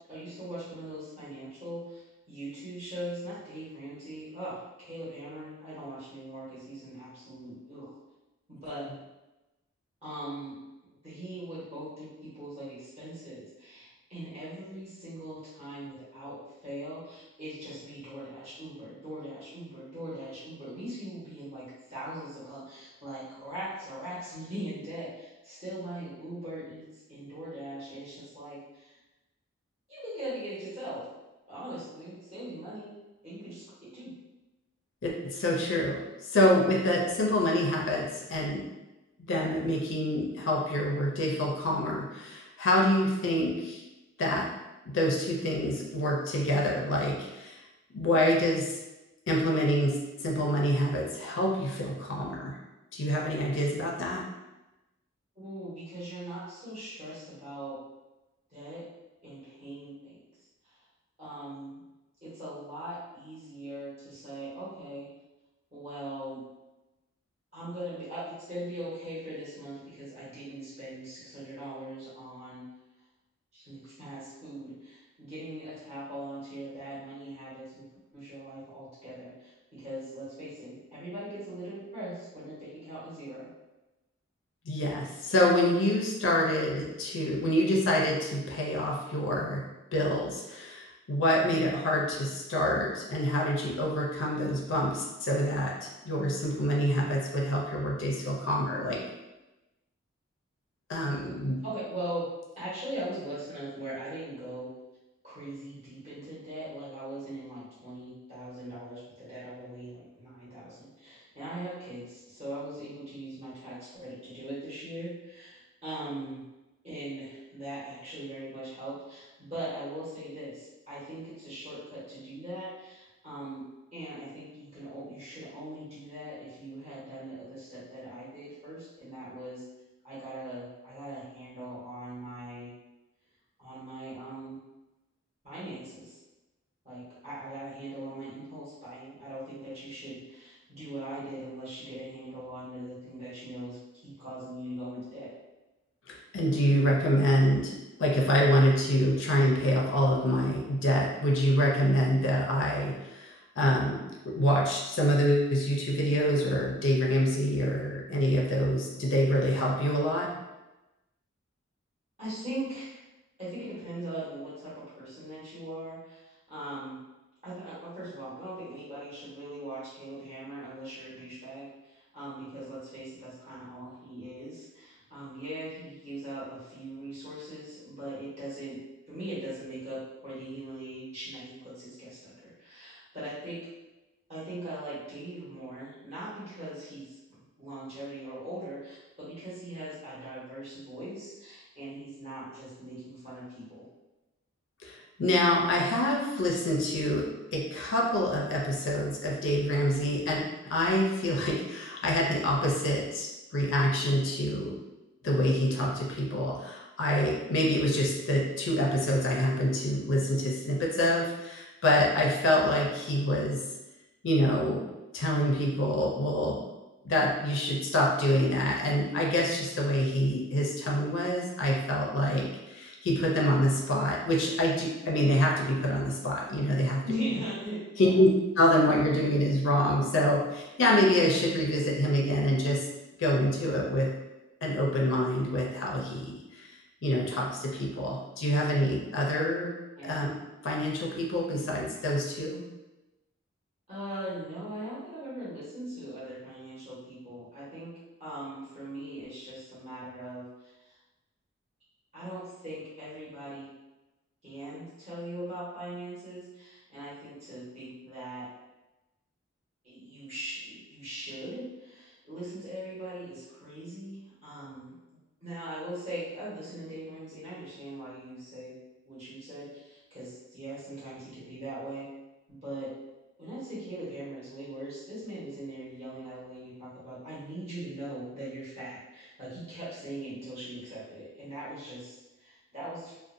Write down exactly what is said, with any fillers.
I used to watch one of those financial YouTube shows, not Dave Ramsey. Ugh, Caleb Hammer. I don't watch him anymore because he's an absolute ugh. But um, the, he would go through people's like expenses, and every single time without fail, it's just be DoorDash, Uber, DoorDash, Uber, DoorDash, Uber. These people be in like thousands of uh, like racks and racks of money in debt, still buying Uber Eats and DoorDash, and it's just like you could get up and get it yourself. Honestly, save you money, and you could just cook it too. It's so true. So with the simple money habits and them making help your workday feel calmer, how do you think that those two things work together? Like, why does implementing s- simple money habits help you feel calmer? Do you have any ideas about that? Ooh, because you're not so stressed about debt and paying things. Um, it's a lot easier to say, okay, well, I'm gonna be, uh, it's gonna be okay for this month because I didn't spend six hundred dollars on fast food. Getting a tackle onto your bad money habits improves your life altogether. Because let's face it, everybody gets a little depressed when their bank account is zero. Yes. So when you started to, when you decided to pay off your bills, what made it hard to start and how did you overcome those bumps so that your simple money habits would help your workdays feel calmer? Like, um, Okay, well, actually, I was blessed enough where I didn't go crazy deep into debt. Like I wasn't in like twenty thousand dollars worth of debt. I was only like nine thousand, and I have kids, so I was able to use my tax credit to do it this year. Um, and that actually very much helped. But I will say this, I think it's a shortcut to do that. Um, and I think you can o- you should only do that if you had done the other step that I did first, and that was I got a I got a handle on my on my um finances. Like I, I got a handle on my impulse buying. I don't think that you should do what I did unless you get a handle on the, the thing that you know is keep causing you to go into debt. and do you recommend, like, if I wanted to try and pay off all of my debt, would you recommend that I um, watch some of those YouTube videos or Dave Ramsey or any of those? Did they really help you a lot? I think I think it depends on what type of person that you are. Um, I th- uh, first of all, I don't think anybody should really watch Caleb Hammer unless you're a douchebag. Um, because let's face it, that's kind of all he is. Um, yeah, he gives out a few resources, but it doesn't. For me, it doesn't make up for the humiliation that he puts his guest under. But I think I think I like Dave more, not because he's longevity or older, but because he has a diverse voice and he's not just making fun of people. Now, I have listened to a couple of episodes of Dave Ramsey, and I feel like I had the opposite reaction to the way he talked to people. I maybe it was just the two episodes I happened to listen to snippets of, but I felt like he was, you know, telling people, well, that you should stop doing that. And I guess just the way he his tone was, I felt like he put them on the spot, which I do. I mean, they have to be put on the spot. You know, they have to. Yeah, He yeah. needs to tell them what you're doing is wrong. So yeah, maybe I should revisit him again and just go into it with an open mind with how he, you know, talks to people. Do you have any other Yeah. um, financial people besides those two? Uh, no, I don't think I've ever listened to other financial people. I think, um, for me, it's just a matter of I don't think everybody can tell you about finances, and I think to think that you sh you should listen to everybody is crazy. Um, now I will say I've listened to Dave Ramsey and I understand why you say what you said, because yeah, sometimes he could be that way. But when I say Caleb Hammer is way worse, this man was in there yelling at a lady talk about, I need you to know that you're fat. Like he kept saying it until she accepted it. And that was just that was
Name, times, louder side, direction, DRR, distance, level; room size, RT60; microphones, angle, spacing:
voice 1, 0.1-2.0 2.3-7.9 8.5-8.9 10.0-10.5 11.0-28.9 29.9-31.1 31.5-32.9 33.2-34.1 55.3-57.8 58.5-58.8 59.2-60.2 60.6-60.8 61.2-61.8 62.2-65.1 65.7-66.4 67.5-72.6 73.5-77.8 78.1-83.5 101.2-102.3 102.6-104.7 105.2-116.4 116.8-123.6 123.9-129.6 130.0-132.7 133.6-134.6 135.4-136.2 136.8-143.8 144.0-145.3 162.2-162.9 163.4-167.0 167.4-178.8 179.1-183.7 184.3-193.8 227.0-228.2 239.9-240.2 243.9-251.0 252.1-253.7 254.4-258.5 259.8-264.9 265.4-268.8 269.0-272.0 272.5-272.9 273.4-283.2, right 1 dB, 30° right, -10 dB, 1.1 m, -41 dB
voice 2, 35.0-38.6 39.3-43.8 44.2-44.6 44.9-47.6 47.9-48.8 49.3-52.6 52.9-54.3 84.6-89.7 89.9-99.0 100.9-101.6 146.1-160.3 194.8-204.8 205.2-213.6 214.2-214.8 215.1-216.6 217.0-227.0 228.0-228.3 228.6-232.8 233.2-234.1 234.6-236.7 237.0-239.7 240.0-240.3 240.6-242.6, equal, 70° left, -1 dB, 0.5 m, -27 dB
2.5 x 2.1 x 2.5 m, 1.0 s
head